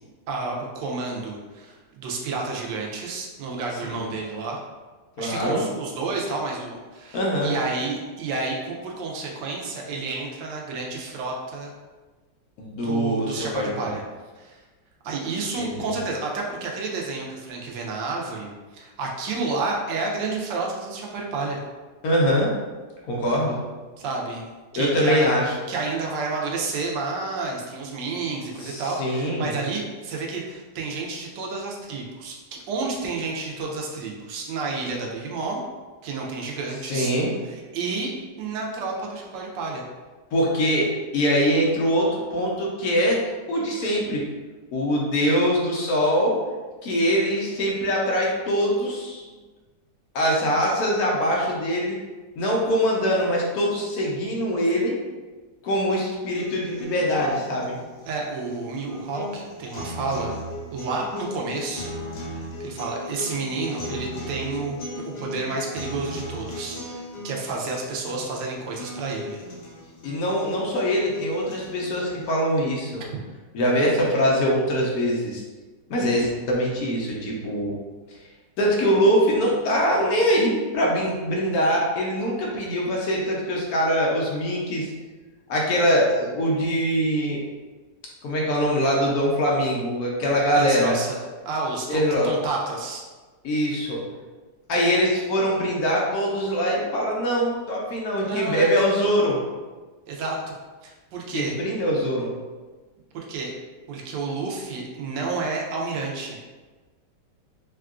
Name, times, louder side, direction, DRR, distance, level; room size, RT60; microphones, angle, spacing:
voice 1, 0.3-4.6 5.2-11.7 12.7-14.0 14.3-14.6 15.0-21.6 24.0-24.4 24.7-25.3 25.7-32.3 32.7-35.6 36.0-37.1 37.4-39.8 58.1-60.3 60.7-61.9 62.2-64.8 65.0-69.4 73.1-73.2 90.5-91.2 91.4-93.0 98.2-98.7 100.1-100.6 100.8-101.6 103.1-103.5 103.9-106.4, right 3 dB, 90° right, -1 dB, 1.3 m, -30 dB
voice 2, 5.2-5.6 7.1-7.5 12.6-13.9 15.6-15.9 22.0-22.5 23.1-23.6 24.7-25.5 28.6-29.5 36.9-37.3 40.3-40.9 41.1-43.2 43.5-44.2 44.7-46.3 46.8-49.2 50.1-52.0 52.4-54.9 55.6-57.8 70.0-73.1 73.5-75.4 75.9-77.7 78.6-84.9 85.5-87.4 88.2-90.9 91.9-92.3 93.4-94.0 94.7-99.4 101.3-102.3, equal, 65° left, -3 dB, 1.0 m, -23 dB
sound 1, 56.3-72.3, left 1 dB, 85° left, 1.5 m, -37 dB
3.6 x 2.3 x 2.3 m, 1.3 s
omnidirectional pair, 1.9 m